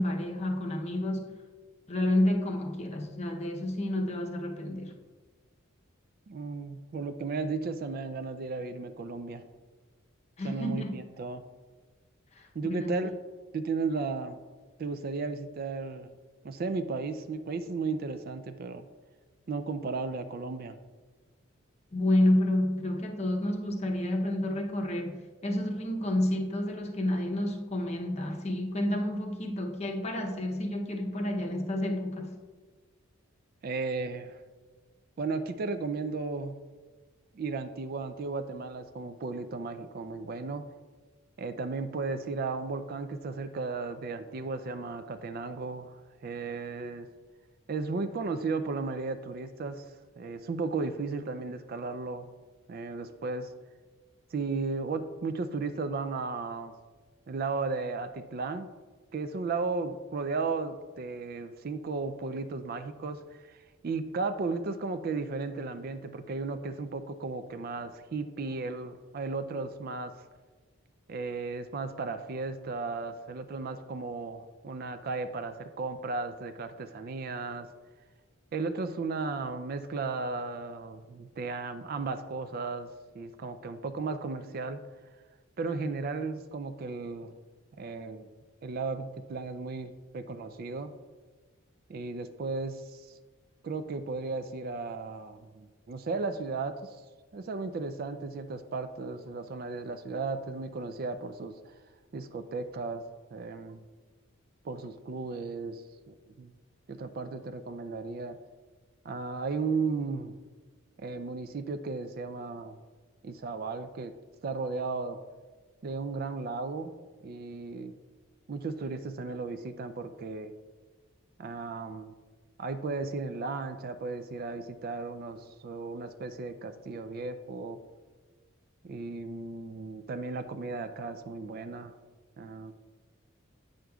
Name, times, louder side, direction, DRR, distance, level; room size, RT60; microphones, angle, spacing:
voice 1, 0.0-1.3 1.9-4.9 10.4-11.0 12.4-12.9 21.9-32.3, left 1 dB, 30° left, 2 dB, 0.7 m, -29 dB
voice 2, 6.3-9.4 10.4-11.4 12.5-13.1 13.5-14.4 14.8-16.1 16.4-18.8 19.5-20.8 33.6-34.4 35.2-36.6 37.3-40.6 41.4-46.0 46.2-47.1 47.7-49.9 50.2-52.3 52.7-53.5 54.3-56.7 57.3-58.7 59.1-63.5 63.8-70.1 71.1-77.7 78.5-82.9 83.1-84.8 85.6-87.3 87.8-88.3 88.6-90.9 91.9-93.1 93.6-96.8 97.3-101.6 102.1-103.0 103.3-103.8 104.6-106.6 106.9-108.4 109.0-110.3 111.0-112.8 113.2-114.1 114.4-115.2 115.8-116.9 117.2-118.0 118.5-120.5 121.4-122.1 122.6-127.8 128.8-131.9 132.4-132.8, right 4 dB, 45° right, 10 dB, 0.3 m, -35 dB
8.8 x 6.4 x 2.3 m, 1.3 s
head